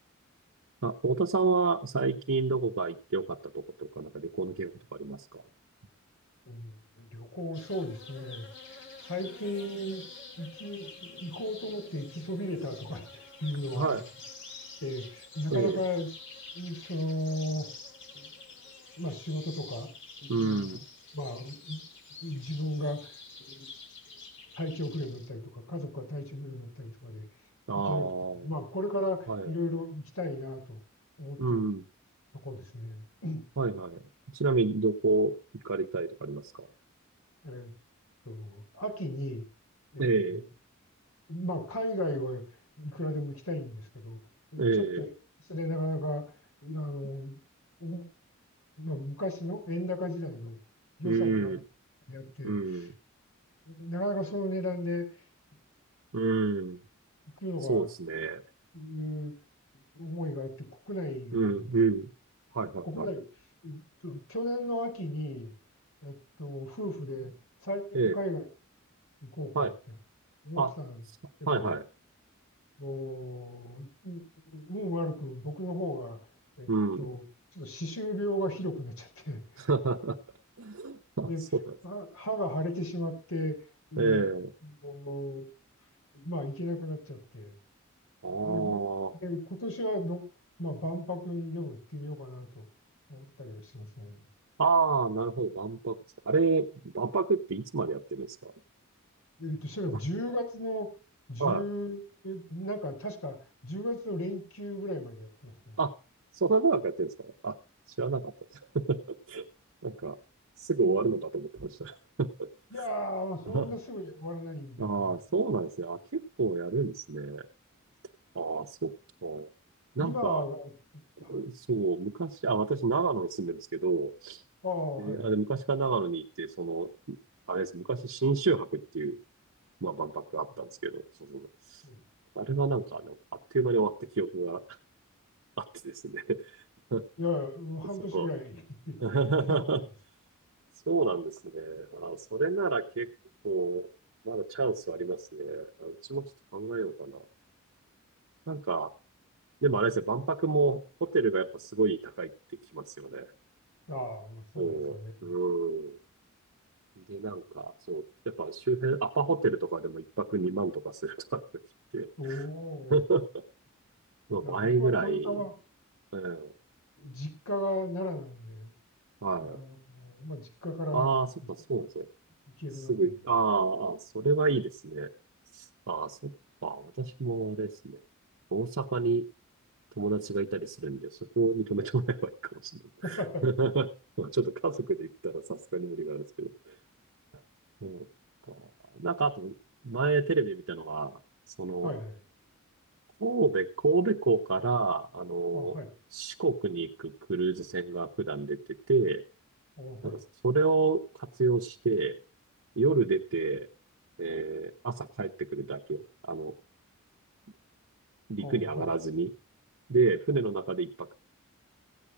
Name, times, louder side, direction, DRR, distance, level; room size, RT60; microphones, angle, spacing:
voice 1, 0.8-5.4 13.8-14.0 15.5-15.8 20.3-20.8 27.7-28.5 29.3-29.5 31.4-31.8 33.6-34.0 34.3-35.3 35.6-36.7 40.0-40.4 44.6-45.1 51.0-51.6 52.4-52.9 56.1-56.8 57.7-58.4 61.3-62.1 62.5-63.1 67.9-68.2 69.5-69.7 70.6-70.7 71.5-71.8 76.7-77.1 79.6-80.2 80.6-81.8 84.0-84.5 88.2-89.1 94.6-96.0 96.3-98.5 101.4-101.6 105.8-105.9 106.3-107.6 108.0-108.3 108.7-109.0 109.3-109.4 109.8-110.2 110.6-112.5 113.5-113.7 114.8-117.5 118.3-118.9 119.2-119.5 120.0-120.4 121.2-124.4 125.0-127.2 127.5-129.2 129.8-131.8 132.4-133.2 133.5-134.6 135.6-136.6 136.9-137.0 138.0-138.3 139.0-139.8 140.9-143.1 143.4-143.9 144.2-146.2 146.5-147.2 148.5-148.9 149.6-152.3 152.7-153.3 154.6-156.0 157.1-158.0 158.4-161.4 161.9-162.5 162.9-163.4 164.3-165.4 166.1-166.5 169.2-169.6 170.9-171.3 171.7-172.1 172.9-175.1 175.5-176.3 176.6-178.0 178.5-179.3 180.0-182.7 183.0-183.9 184.2-186.7 187.8-188.1 188.5-188.7 189.0-189.5 189.8-191.1 191.6-191.9 193.2-195.8 196.1-198.6 198.9-199.2 200.0-200.2 200.4-202.2 202.8-203.7 204.2-206.5 208.3-209.3 209.9-211.1, right 4 dB, 80° right, 2 dB, 0.9 m, -29 dB
voice 2, 6.5-14.0 14.8-16.1 16.5-17.7 18.1-18.3 19.0-19.9 20.2-20.8 21.1-21.8 22.2-23.1 23.5-23.7 24.5-27.3 27.7-28.1 28.3-30.8 31.2-31.7 32.4-33.4 37.4-37.7 38.3-39.4 39.9-40.4 41.3-42.4 42.8-44.2 44.5-45.1 45.5-46.2 46.6-47.4 47.8-48.1 48.8-50.6 51.0-51.6 52.1-52.6 53.7-55.1 57.4-57.9 58.7-59.3 59.9-61.7 62.8-63.2 63.6-65.5 66.0-67.3 67.6-68.5 69.2-69.7 70.4-71.0 71.4-71.7 72.8-76.2 76.6-76.7 77.0-77.2 77.5-79.7 81.3-81.4 81.8-83.6 83.9-84.3 84.6-85.4 86.1-87.5 88.4-88.8 89.2-90.2 90.6-92.6 93.1-94.2 99.4-100.9 101.3-103.4 103.6-105.8 112.7-115.1 119.9-120.7 121.2-121.4 124.6-125.3 131.8-132.0 137.2-139.0 139.5-139.6 153.9-155.1 162.2-162.9 164.4-165.5 167.0-168.7 169.4-171.1 172.6-172.9 183.2-183.4 191.8-192.1 195.5-195.9 199.8-200.2 208.4-208.9, left 1 dB, 90° left, 4 dB, 4.2 m, -35 dB
sound 1, 7.5-25.3, left 4 dB, 60° left, 3.4 m, -48 dB
16.5 x 8.6 x 4.7 m, 0.35 s
head